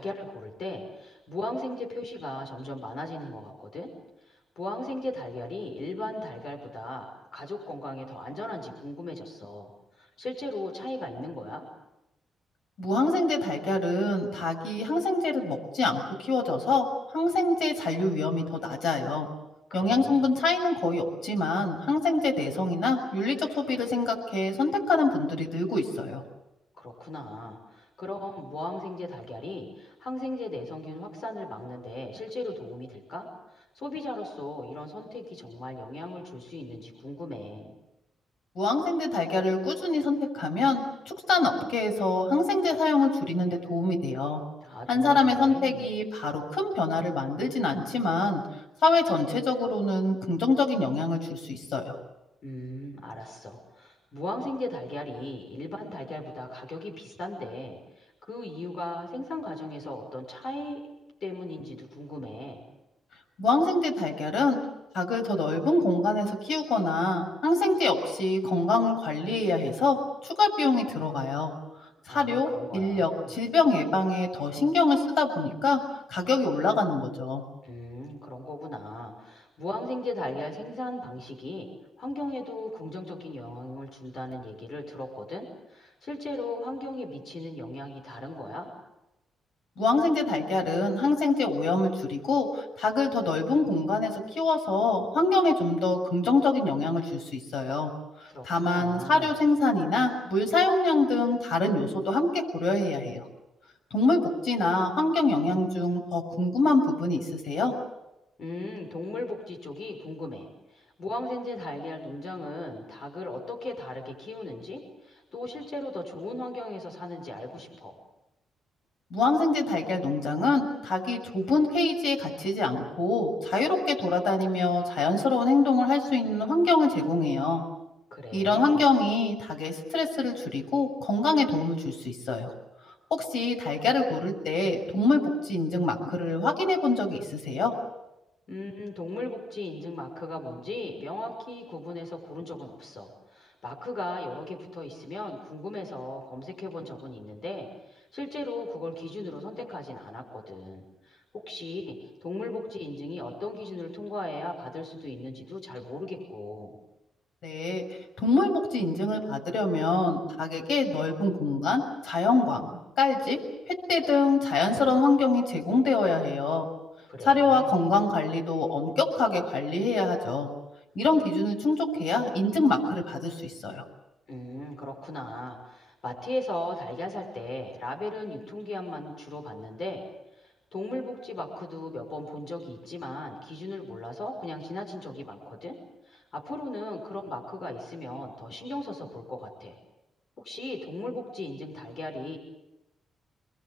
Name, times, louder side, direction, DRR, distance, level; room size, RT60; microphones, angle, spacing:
voice 1, 0.0-3.9 4.3-9.7 10.0-11.7 19.7-20.3 26.8-37.7 44.6-45.8 52.4-60.8 61.2-62.6 72.0-73.3 77.6-81.7 82.0-88.7 98.3-99.3 108.4-117.9 128.1-128.8 138.5-151.9 152.2-156.7 167.1-167.7 174.3-180.0 180.4-185.8 186.1-189.8 190.4-192.4, left 1 dB, 40° left, 4 dB, 5.9 m, -37 dB
voice 2, 12.8-16.9 17.1-19.3 19.7-26.2 38.5-40.8 41.3-44.4 44.9-48.4 48.8-51.9 63.4-64.6 64.9-70.0 70.2-71.5 72.1-75.8 76.1-77.4 89.8-97.9 98.4-103.2 103.9-107.7 119.1-127.6 128.3-132.5 133.1-137.7 157.4-157.8 158.2-162.7 163.0-163.4 163.7-166.7 167.2-170.5 170.9-173.8, left 3 dB, 60° left, 3 dB, 6.6 m, -25 dB
29.0 x 22.0 x 8.3 m, 0.96 s
cardioid pair, 165°, 0 cm